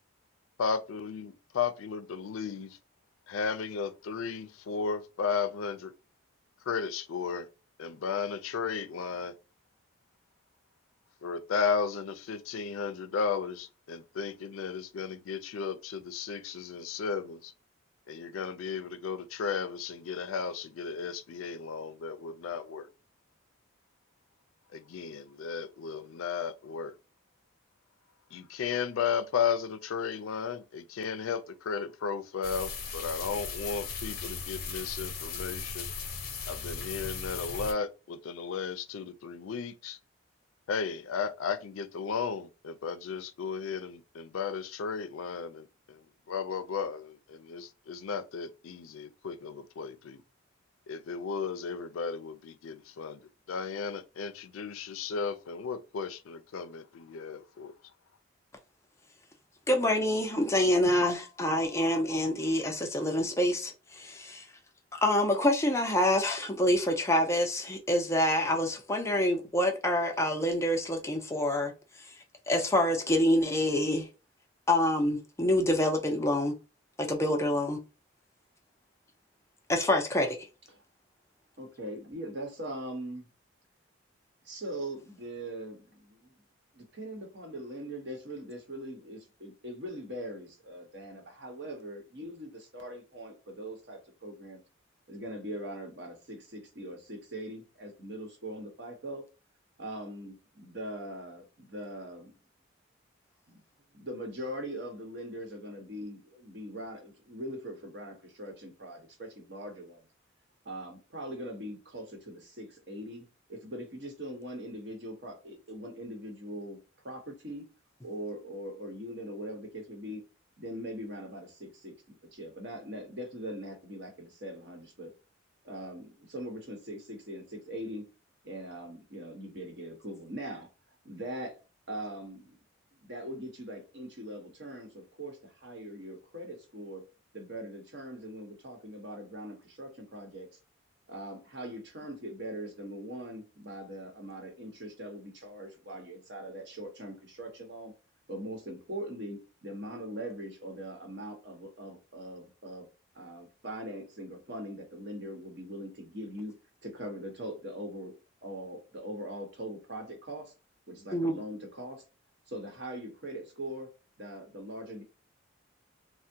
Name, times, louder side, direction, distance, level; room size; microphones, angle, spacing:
voice 1, 0.6-2.8 3.3-5.9 6.7-7.5 7.8-9.3 11.2-17.5 18.1-22.9 24.7-26.9 28.3-35.9 36.5-40.0 40.7-46.0 46.3-50.2 50.9-53.2 53.5-57.7, left 6 dB, 90° left, 0.4 m, -34 dB
sound 1, 32.4-37.7, left 5 dB, 45° left, 0.7 m, -37 dB
voice 2, 59.7-64.5 64.9-71.7 72.0-72.1 72.5-74.1 74.7-76.5 77.0-77.8 79.7-80.4 161.1-161.3, left 1 dB, 15° left, 0.5 m, -26 dB
voice 3, 81.6-83.3 84.4-86.4 86.7-94.6 95.1-99.2 99.8-102.4 103.5-103.6 103.9-110.0 110.6-116.8 117.0-117.6 118.0-120.2 120.6-125.1 125.6-128.1 128.4-130.7 131.0-131.6 131.9-132.6 133.0-137.0 137.3-140.5 141.1-147.9 148.3-152.9 153.1-158.1 158.4-160.5 160.9-162.0 162.5-163.9 164.2-165.0, right 1 dB, 55° right, 1.0 m, -41 dB
3.4 x 2.1 x 2.7 m
head